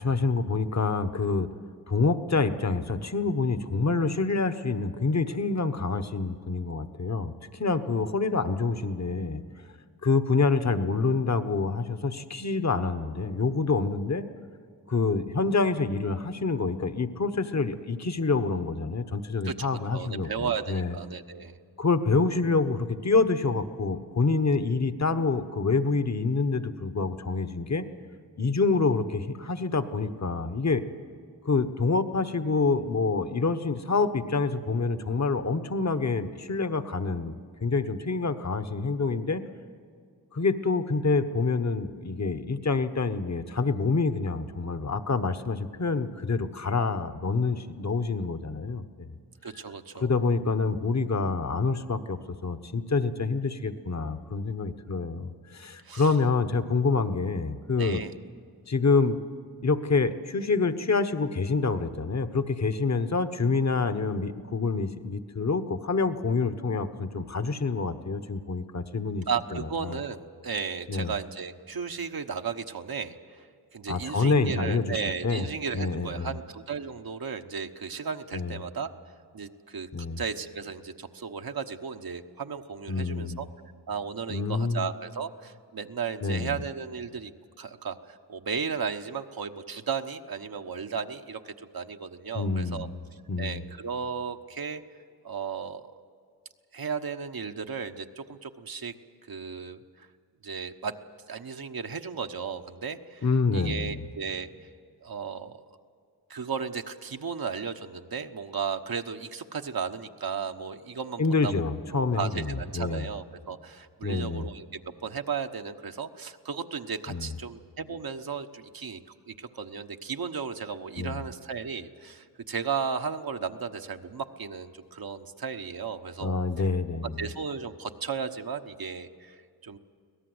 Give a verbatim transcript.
하시는 거 보니까 그 동업자 입장에서 친구분이 정말로 신뢰할 수 있는 굉장히 책임감 강하신 분인 것 같아요. 특히나 그 허리도 안 좋으신데 그 분야를 잘 모른다고 하셔서 시키지도 않았는데 요구도 없는데 그 현장에서 일을 하시는 거 그러니까 이 프로세스를 익히시려고 그런 거잖아요. 전체적인 그쵸, 파악을 그쵸. 네 하시려고. 배워야 네. 되니까. 네네. 그걸 배우시려고 그렇게 뛰어드셔 갖고 본인의 일이 따로 그 외부 일이 있는데도 불구하고 정해진 게 이중으로 그렇게 히 하시다 보니까 이게 그 동업하시고 뭐 이러신 사업 입장에서 보면은 정말로 엄청나게 신뢰가 가는 굉장히 좀 책임감 강하신 행동인데 그게 또 근데 보면은 이게 일장일단인 게 자기 몸이 그냥 정말로 아까 말씀하신 표현 그대로 갈아 넣는 시 넣으시는 거잖아요. 예. 그쵸, 그쵸. 그러다 보니까는 무리가 안 올 수밖에 없어서 '진짜, 진짜 힘드시겠구나.' 그런 생각이 들어요. 그러면 제가 궁금한 게 그 네. 지금 이렇게 휴식을 취하시고 계신다고 그랬잖아요. 그렇게 계시면서 줌이나 아니면 미 구글 미시 미트로 그 화면 공유를 통해 갖고선 좀 봐 주시는 것 같아요 지금 보니까 질문이 있을 아 때마다. 그거는 네 네. 제가 인제 휴식을 나가기 전에 인제 아 전에 이제 인수인계를 알려주실 예 때? 인수인계를 해 둔 거예요. 예예예. 한 두 달 정도를 인제 그 시간이 될 네. 때마다 인제 그 네. 각자의 집에서 인제 접속을 해 가지고 인제 화면 공유를 해 주면서 음. "아 오늘은 이거 하자." 음. 그래서 맨날 인제 해야 네네. 되는 일들이 있고 가 그러니까 뭐 매일은 아니지만 거의 뭐 주 단위 아니면 월 단위 이렇게 좀 나뉘거든요. 그래서 음. 예 음. 그렇게 어 해야 되는 일들을 이제 쪼끔 쪼끔씩 그 이제 맞 아 인수인계를 해 준 거죠. 근데 음 이게 네네. 이제 어 그거를 인제 그 기본은 알려줬는데 뭔가 그래도 익숙하지가 않으니까 뭐 이것만 본다고 힘들죠 처음에 다 되진 하기는. 네. 않잖아요. 그래서 물리적으로 네네. 이렇게 몇 번 해 봐야 되는 그래서 그것도 인제 같이 네. 좀 해 보면서 좀 익히긴 익혔 익혔거든요. 근데 기본적으로 제가 뭐 일을 네. 하는 스타일이 그 제가 하는 거를 남들한테 잘 못 맡기는 좀 그런 스타일이에요. 그래서 아 뭔가 제 네네. 손을 좀 거쳐야지만 이게 좀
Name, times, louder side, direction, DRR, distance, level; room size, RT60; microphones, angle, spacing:
voice 1, 0.0-1.5 1.9-9.4 10.0-14.3 14.9-21.0 21.8-27.9 28.4-30.8 31.4-39.4 40.3-49.1 49.9-58.0 58.7-59.2 59.6-69.2 69.5-70.0 70.9-71.1 73.9-75.5 75.7-76.3 78.3-78.6 79.9-80.2 82.9-83.4 84.3-84.9 86.2-86.6 92.3-93.0 93.3-93.6 103.2-104.0 111.2-113.1 114.0-114.5 117.1-117.3 121.0-121.2 126.2-127.2, left 4 dB, 40° left, 11 dB, 1.3 m, -27 dB
voice 2, 19.4-21.6 49.4-50.1 55.8-56.1 57.8-58.1 69.3-73.5 73.7-78.9 79.3-79.9 80.2-87.3 87.6-94.8 95.2-96.0 96.7-98.9 99.3-100.1 100.4-101.0 101.3-103.3 103.5-104.5 105.0-105.6 106.3-111.6 111.9-119.0 119.3-126.3 127.2-129.8, right 6 dB, 60° right, 6 dB, 1.2 m, -35 dB
24.5 x 17.5 x 8.0 m, 2.2 s
cardioid pair, 45°, 40 cm